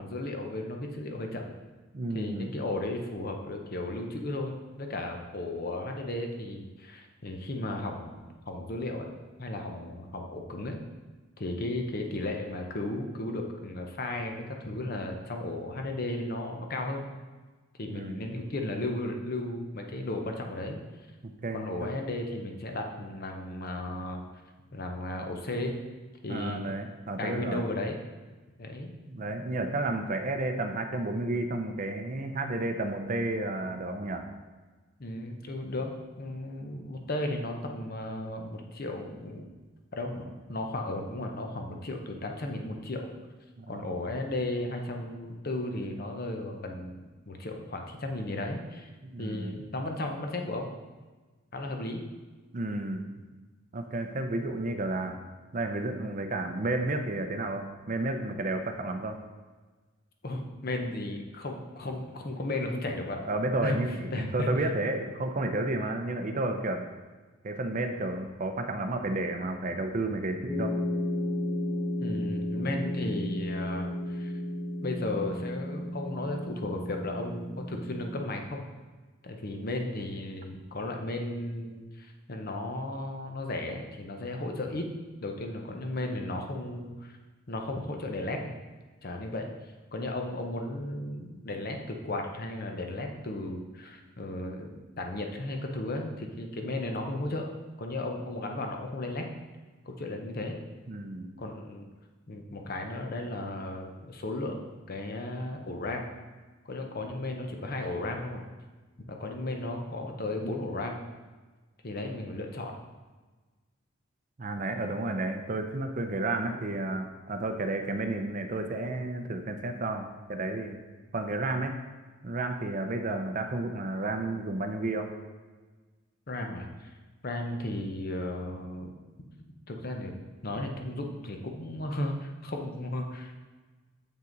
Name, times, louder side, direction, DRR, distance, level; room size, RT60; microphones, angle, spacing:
voice 1, 0.0-1.5 2.1-9.1 9.4-10.8 11.4-17.0 17.8-20.8 21.5-24.2 24.7-25.7 26.2-26.7 27.2-28.0 28.6-28.9 35.0-39.4 39.9-43.1 43.7-48.9 49.2-50.7 51.5-52.0 60.2-63.3 63.6-63.8 64.1-64.5 72.0-74.3 74.8-78.6 79.2-84.9 85.2-87.2 87.5-88.5 89.0-89.5 89.9-97.5 97.8-99.3 99.9-100.6 101.4-101.9 102.3-104.6 104.9-106.1 106.7-108.4 109.0-111.0 111.8-112.7 126.3-126.9 127.2-128.9 129.7-130.1 130.4-133.4, left 2 dB, 45° left, 3 dB, 0.8 m, -35 dB
voice 2, 1.9-2.5 17.9-18.2 21.2-21.9 26.3-27.6 29.1-34.2 43.6-43.9 49.0-49.6 52.5-53.0 53.7-55.2 55.5-59.2 63.3-66.9 67.4-70.8 100.9-101.3 114.4-120.8 121.1-121.7 122.2-125.1, right 2 dB, 40° right, 5 dB, 0.5 m, -32 dB
sound 1, 70.5-78.3, left 1 dB, 15° left, 0.4 m, -33 dB
7.3 x 5.6 x 3.9 m, 1.3 s
head